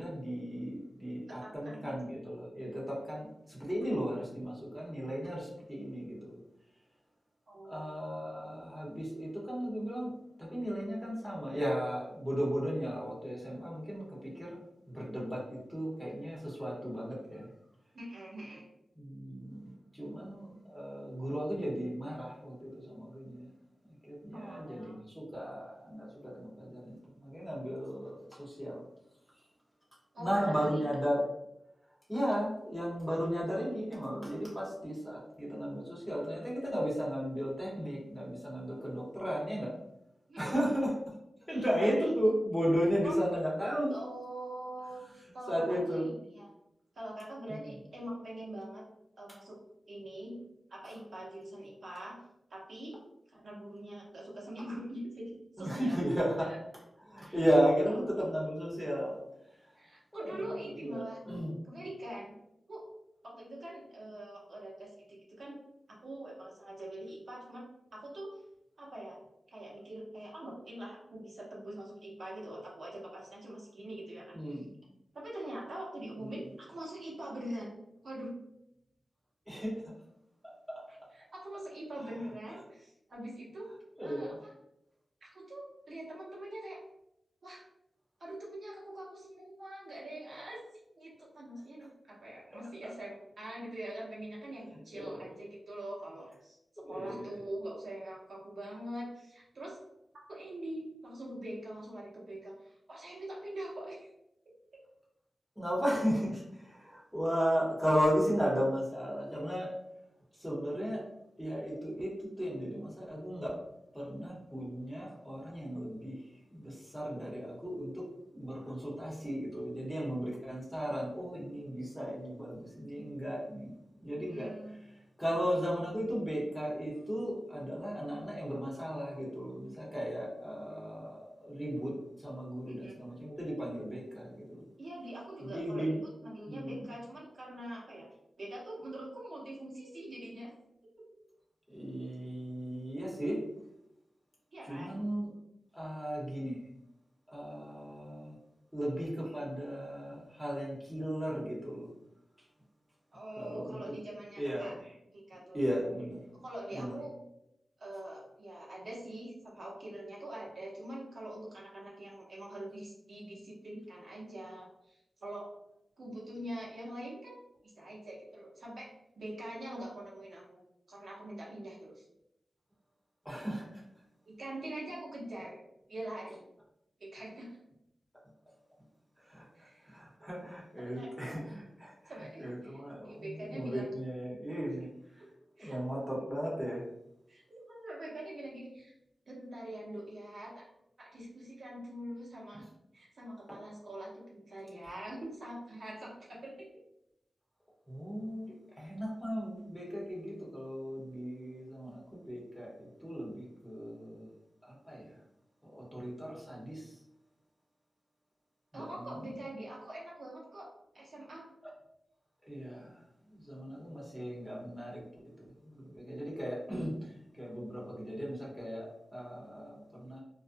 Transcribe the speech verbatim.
di ditetapkan gitu loh, ya tetapkan seperti ini loh, harus dimasukkan nilainya harus seperti ini gitu. Oh. Uh, habis itu kan lagi bilang tapi nilainya kan sama ya, bodoh-bodohnya lah waktu S M A mungkin kepikir berdebat itu kayaknya sesuatu banget ya. hmm, cuman uh, guru aku jadi marah waktu itu sama gurunya, akhirnya oh. jadi suka nggak suka dengan pelajaran itu, makanya ngambil sosial. Nah, baru nyadar, ya, yang baru nyadar ini emang, jadi pas di saat kita ngambil sosial, ternyata kita nggak bisa ngambil teknik, nggak bisa ngambil kedokteran, ya nggak? Nah itu tuh, bodohnya di sana nggak tahu. Oh, saat itu. Ya. Kalau kakak berarti hmm. emang pengen banget uh, masuk ini, apa I P A, jurusan I P A, tapi karena gurunya nggak suka sama gurunya, jadi sosial. Iya, kita tetap ngambil sosial. Oh dulu ini malah kebalikan. Aku waktu itu kan uh, waktu ada tes gitu-gitu kan, aku emang sengaja milih I P A, cuman aku tuh apa ya, kayak mikir kayak ah oh, mungkin lah aku bisa tembus masuk I P A gitu, otakku aja kapasitasnya cuma segini gitu ya kan. Hmm. Tapi ternyata waktu diumumin hmm. aku masuk I P A beneran. Waduh. Aku masuk I P A beneran. Habis itu uh, apa? Aku tuh lihat teman-temannya kayak wah, aduh temennya kaku-kaku semua, nggak ada yang asik gitu kan, maksudnya apa ya, masih S M A gitu ya kan, pengennya kan yang chill aja gitu loh, kalau sekolah tuh nggak usah yang kaku-kaku banget. Terus aku ini langsung ke B K, langsung lari ke B K, Pak saya minta pindah Pak. Ngapain? Wah, kalau aku sih nggak ada masalah, karena sebenarnya ya itu itu tuh yang jadi masalah, aku nggak pernah punya orang yang lebih besar dari aku untuk berkonsultasi gitu, jadi yang memberikan saran, oh ini bisa, ini bagus, ini enggak nih, jadi enggak. Hmm. Kalau zaman aku itu B K itu adalah anak-anak yang bermasalah gitu, misalnya kayak uh, ribut sama guru dan segala macam itu dipanggil B K gitu. Iya, di aku juga jadi, kalau ribut manggilnya hmm. B K, cuman karena apa ya, B K tuh menurutku multifungsi sih jadinya. Iya sih. Iya kan? Cuman uh, gini, uh, lebih kepada hal yang killer gitu loh. Oh, kalau di zamannya kakak B K tuh. Iya, benar. Kalau di benar. Aku uh, ya ada sih, somehow killernya tuh ada. Cuman kalau untuk anak-anak yang emang harus didisiplinkan aja. Kalau aku butuhnya yang lain kan bisa aja gitu loh. Sampai B K-nya lo nggak mau nemuin aku karena aku minta pindah terus. Di kantin aja aku kejar, dia lari B K-nya. Sampai di, di B K-nya bilang ini yang ngotot banget ya. Sampai B K-nya bilang gini, bentar ya Nduk ya, tak, tak diskusikan dulu sama sama kepala sekolah tuh, bentar ya, sabar sabar. Oh, enak mah B K kayak gitu. Kalau di zaman aku B K itu lebih ke apa ya, otoriter, sadis. Oh, oh kok B K di aku enak banget kok S M A. Iya, zaman aku masih nggak menarik gitu B K. Jadi kayak kayak beberapa kejadian, misal kayak uh, pernah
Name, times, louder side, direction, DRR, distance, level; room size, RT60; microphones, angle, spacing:
voice 1, 0.0-6.4 7.6-10.1 10.4-14.6 14.9-17.5 18.9-23.5 23.8-28.8 30.2-31.3 32.1-39.8 40.4-40.9 41.5-43.9 45.5-46.1 47.5-47.7 55.6-56.5 57.0-59.2 60.1-61.5 74.3-74.7 76.2-76.3 79.5-79.8 80.7-80.8 84.0-84.4 92.8-92.9 94.9-95.4 96.8-97.4 105.6-109.7 110.4-111.1 111.4-113.6 113.9-116.2 116.5-118.0 118.3-124.5 125.2-131.9 132.2-134.7 135.4-136.0 136.5-136.9 141.7-143.4 144.6-145.3 145.7-146.6 147.3-148.4 148.7-151.9 153.4-153.8 154.4-154.8 155.5-156.2 156.7-157.0 173.2-173.8 179.2-185.2 185.6-186.8 193.5-193.6 197.9-204.3 204.7-205.1 205.7-207.0 208.7-209.1 212.5-215.0 215.2-220.2, equal, ahead, -6 dB, 0.9 m, -35 dB
voice 2, 1.4-1.9 7.5-7.8 17.9-18.7 24.3-25.0 30.1-30.9 40.3-40.8 41.5-42.1 43.0-43.2 43.9-46.5 46.9-48.9 49.2-49.6 49.9-50.4 50.7-52.2 52.5-53.0 53.3-56.1 56.4-56.6 57.2-57.4 57.9-58.0 59.8-61.2 61.7-62.3 62.7-62.8 63.2-65.6 65.9-68.4 68.8-69.2 69.5-74.6 75.1-77.7 78.0-78.3 81.1-83.7 84.0-84.5 85.2-86.8 87.4-87.6 88.2-90.6 91.0-99.8 100.3-104.1 104.5-104.6 124.3-124.9 132.6-133.0 134.8-135.9 136.2-138.1 138.4-140.5 141.0-141.1 144.5-145.0 153.1-155.6 156.4-157.1 157.8-165.5 166.0-167.3 167.6-170.6 170.9-172.0 174.3-175.6 175.9-176.4 177.0-177.6 179.5-180.3 180.8-181.1 182.1-183.9 185.6-185.8 187.3-188.9 189.3-190.7 191.0-192.7 192.9-196.7 208.7-210.7 210.9-211.5, right 1 dB, 65° right, -4 dB, 0.8 m, -44 dB
2.4 x 2.1 x 2.5 m, 0.82 s
wide cardioid pair, 115°, 0 cm